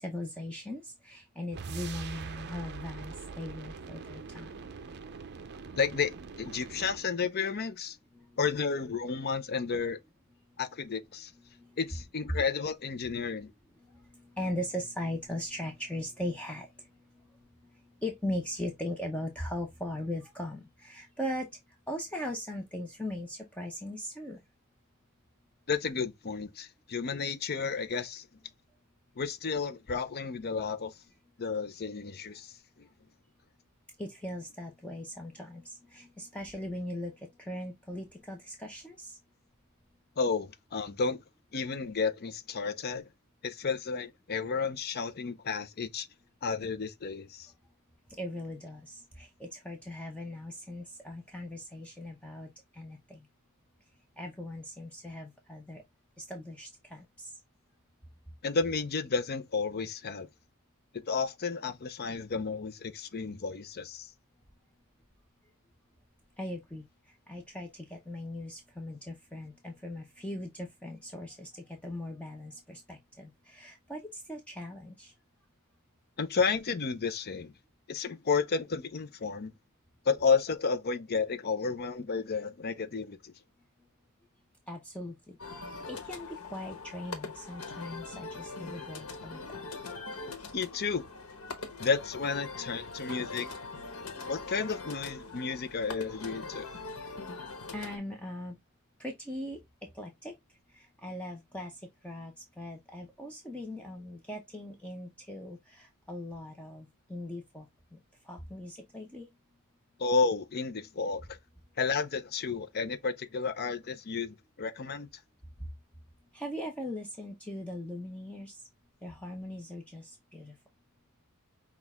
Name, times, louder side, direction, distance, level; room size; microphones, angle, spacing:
voice 1, 0.0-4.5 8.1-8.4 11.5-11.8 12.3-12.4 13.8-17.4 17.7-21.5 21.9-24.4 34.0-39.2 48.1-53.3 54.2-55.8 56.2-57.3 66.4-66.8 67.3-75.1 84.7-85.4 85.9-89.7 97.7-98.5 99.0-99.6 99.9-100.3 100.7-107.7 107.9-108.0 108.2-109.3 116.3-118.6 119.0-120.6, left 1 dB, 5° left, 0.7 m, -39 dB
sound 1, 1.5-7.1, right 5 dB, 50° right, 0.5 m, -43 dB
voice 2, 5.8-8.0 8.4-10.0 10.6-11.3 11.8-13.5 25.7-28.3 29.2-30.9 31.4-32.9 40.2-41.2 41.5-43.1 43.4-46.1 46.4-47.5 58.4-60.3 60.9-64.1 76.2-77.5 77.9-79.5 80.1-83.3 90.5-91.0 91.8-93.5 94.3-96.7 110.0-111.4 111.8-115.1, left 5 dB, 45° left, 0.6 m, -32 dB
sound 2, 85.4-98.0, left 3 dB, 70° left, 1.2 m, -42 dB
6.1 x 2.4 x 3.5 m
head